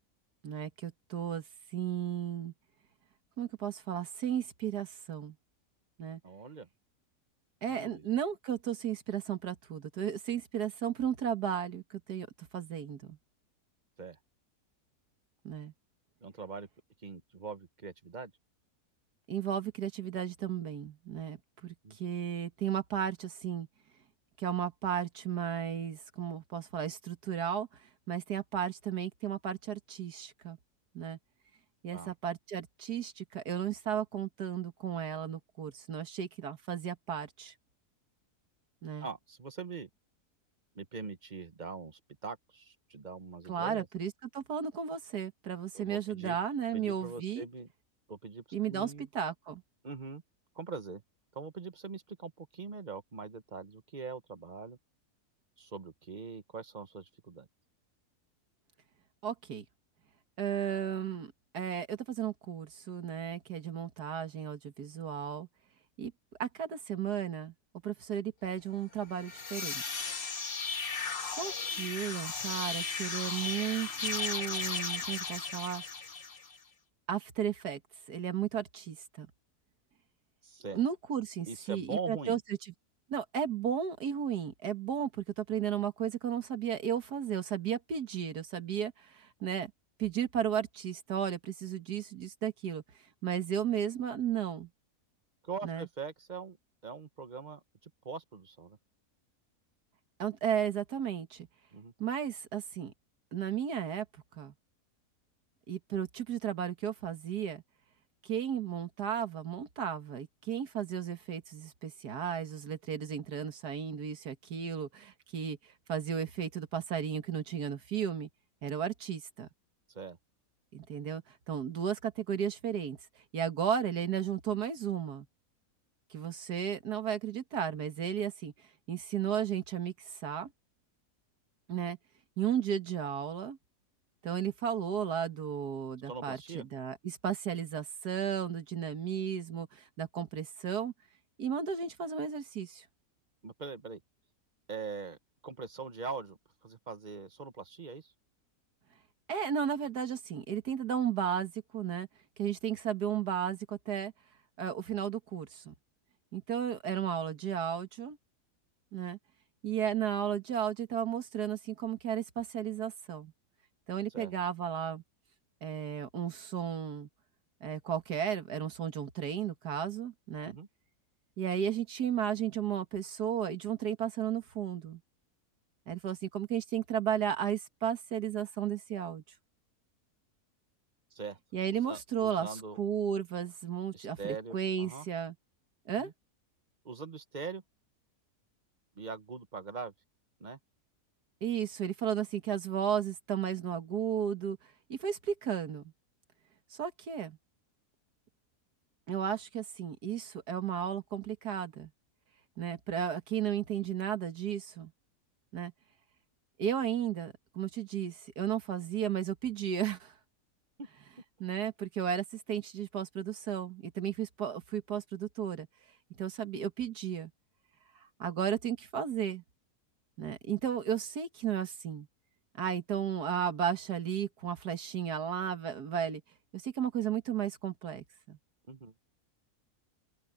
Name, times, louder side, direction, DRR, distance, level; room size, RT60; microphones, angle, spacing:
voice 1, 0.4-1.4 1.7-2.5 3.4-5.4 6.0-6.2 7.6-12.3 12.5-13.2 15.4-15.7 19.3-21.4 21.6-23.7 24.4-27.7 28.1-30.6 30.9-31.2 31.8-37.5 38.8-39.1 43.5-47.5 48.5-49.6 59.2-59.7 60.4-65.5 66.0-66.1 66.4-67.5 67.8-70.1 71.2-75.8 77.1-77.8 78.1-79.3 80.7-82.6 83.1-89.7 90.0-92.8 93.2-94.7 95.6-95.9 100.2-101.5 102.0-102.9 103.3-104.1 104.4-104.5 105.7-107.6 108.2-115.6 115.9-118.3 118.6-119.5 120.7-123.0 123.3-125.3 126.1-128.5 128.9-130.5 131.7-132.0 132.4-133.6 134.2-140.9 141.4-142.9 149.3-152.1 152.4-154.1 154.6-155.7 156.3-158.2 158.9-159.2 159.6-163.3 163.9-165.0 165.6-167.1 167.6-170.5 171.4-175.0 175.9-179.2 181.5-185.3 185.9-186.1 191.4-194.6 194.9-195.8 196.8-197.4 199.1-201.9 202.6-204.9 205.5-205.7 206.6-210.1 211.4-215.7 216.2-217.3 218.2-219.4 220.2-222.1 222.6-226.2 226.5-228.4, right 9 dB, 90° right, 2.0 m, -34 dB
voice 2, 6.2-6.7 7.7-8.0 14.0-14.2 16.2-16.7 17.0-18.3 21.8-22.0 31.9-32.1 39.0-39.9 40.7-43.9 45.7-46.4 46.7-47.7 48.1-49.1 49.8-50.2 50.5-51.0 51.3-54.8 55.6-57.5 80.4-80.8 81.5-82.4 95.4-96.6 96.8-98.8 101.7-101.9 119.9-120.2 136.1-136.7 143.4-144.0 144.7-145.2 145.4-148.1 164.1-164.3 170.4-170.7 181.1-181.4 181.9-182.8 183.9-185.1 186.0-186.1 186.8-187.6 189.0-189.9 190.4-190.6 210.8-210.9 228.7-228.9, right 5 dB, 30° right, 1.1 m, -42 dB
sound 1, 69.1-76.6, left 5 dB, 40° left, 1.4 m, -36 dB
open air
omnidirectional pair, 1.6 m